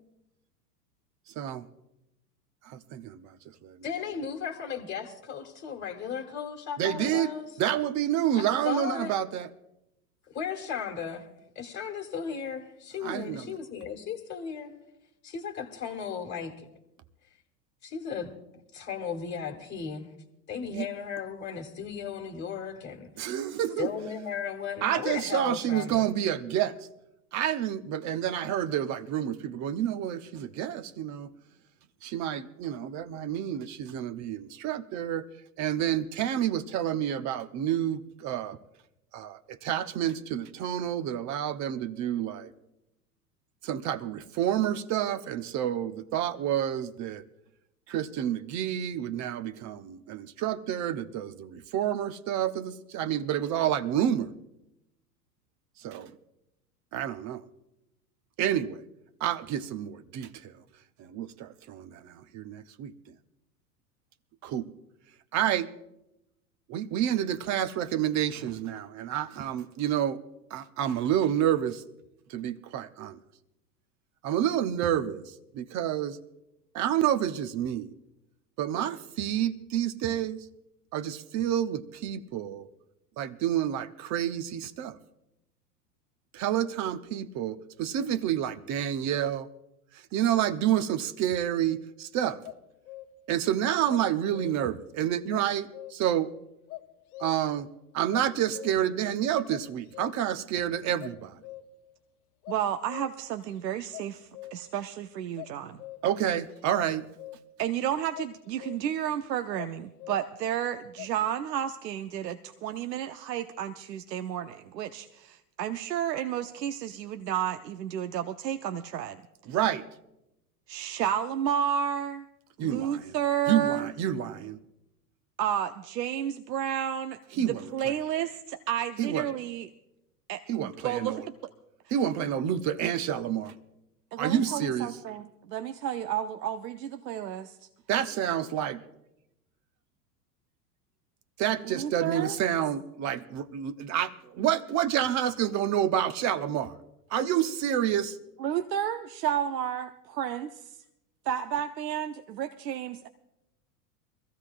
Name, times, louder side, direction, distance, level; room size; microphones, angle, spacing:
voice 1, 1.4-1.7 2.6-3.9 6.8-9.5 13.0-13.6 20.7-20.9 23.2-23.9 24.8-26.8 27.3-31.3 32.0-35.3 35.6-38.6 39.1-42.5 43.6-47.2 47.9-54.3 55.8-56.1 56.9-57.4 58.4-58.8 59.2-60.6 61.0-62.9 64.4-64.7 65.3-65.7 66.7-70.2 70.5-71.9 72.3-73.2 74.2-76.2 76.7-77.9 78.6-80.5 80.9-82.7 83.2-85.0 86.3-89.5 89.9-92.4 93.3-96.3 97.2-97.7 97.9-101.4 106.0-107.1 119.5-119.9 122.6-123.2 123.5-124.6 127.4-127.9 129.0-129.3 130.5-131.3 131.9-133.5 134.2-135.0 137.9-138.8 141.4-146.8 147.1-148.2, right 10 dB, 35° right, 0.8 m, -29 dB
voice 2, 3.8-7.5 8.3-9.1 10.3-11.3 11.5-14.7 15.2-16.7 17.8-18.3 18.7-20.1 20.5-23.1 23.8-26.1, left 7 dB, 20° left, 1.5 m, -36 dB
sound 1, 92.4-93.4 93.9-94.8 95.3-96.2 96.7-97.6 98.1-99.0 99.5-100.4 101.0-101.9 102.4-103.5 103.9-104.8 105.4-106.3 106.7-107.7 108.1-109.1 109.6-110.5 111.0-111.2, left 15 dB, 65° left, 1.0 m, -44 dB
voice 3, 102.5-105.8 107.6-119.2 120.7-122.2 122.6-123.9 125.4-129.7 130.3-131.5 134.1-137.7 141.6-142.4 148.4-150.8 151.3-153.1, right 10 dB, 85° right, 0.7 m, -31 dB
23.5 x 15.0 x 2.5 m
hypercardioid pair, 110°, 48 cm